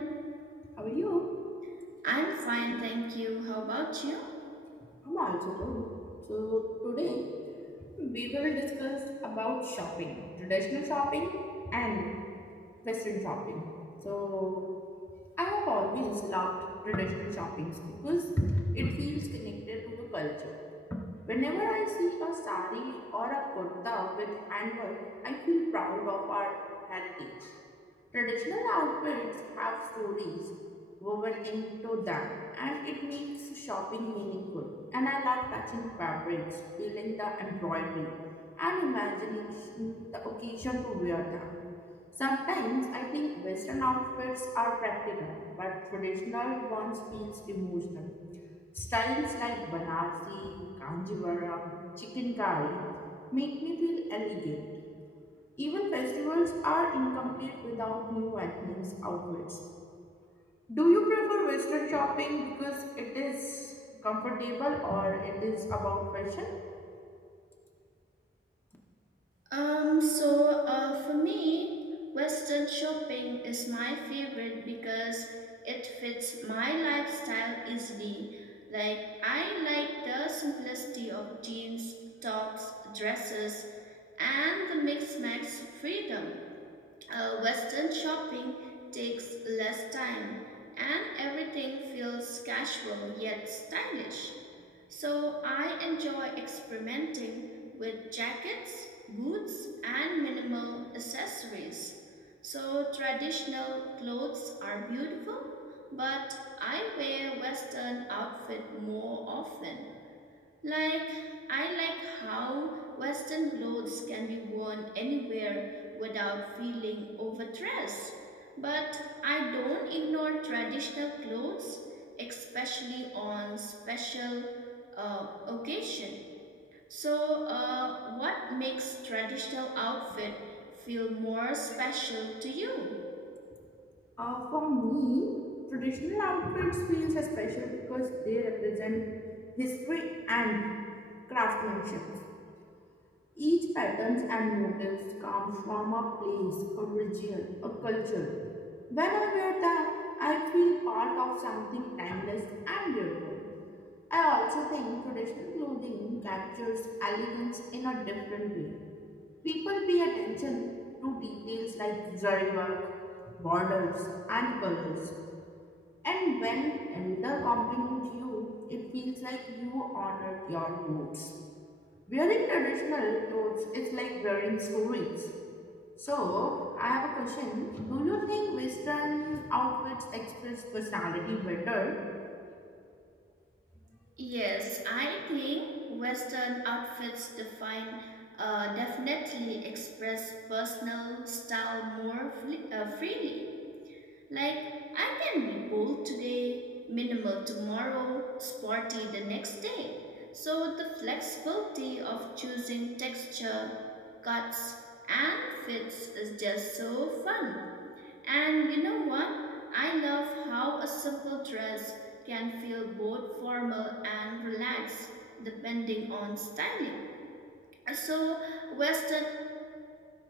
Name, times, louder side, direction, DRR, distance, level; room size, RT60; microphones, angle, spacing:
voice 1, 0.8-1.3 5.0-5.9 6.3-7.2 7.8-11.4 11.7-12.1 12.8-13.7 14.0-14.7 15.4-16.5 16.8-20.6 20.9-21.0 21.3-25.0 25.2-26.5 26.9-27.6 28.1-29.3 29.5-30.4 31.0-38.1 38.6-41.6 42.2-48.1 48.7-52.9 53.3-54.7 55.6-59.6 60.7-66.5 134.2-135.3 135.7-139.1 139.6-140.6 141.3-142.0 143.4-148.3 148.9-152.4 152.7-153.5 154.1-158.8 159.4-160.7 161.0-162.8 163.4-165.1 166.0-171.3 172.1-175.3 176.0-181.9, equal, 15° left, -2 dB, 0.9 m, -32 dB
voice 2, 2.0-4.3 69.5-71.7 72.1-75.2 75.6-81.9 82.2-83.6 84.2-86.4 87.1-90.4 90.8-94.3 94.9-97.4 97.7-101.9 102.4-105.4 105.9-109.9 110.6-115.6 115.9-118.1 118.6-121.8 122.2-124.5 125.0-126.2 126.9-133.0 184.2-193.4 194.3-194.6 194.9-196.6 196.9-200.0 200.3-203.7 204.2-204.7 205.1-207.6 208.0-211.9 212.2-215.1 215.4-217.0 217.9-219.2, right 2 dB, 50° right, 1 dB, 1.0 m, -34 dB
16.0 x 10.0 x 2.5 m, 2.5 s
head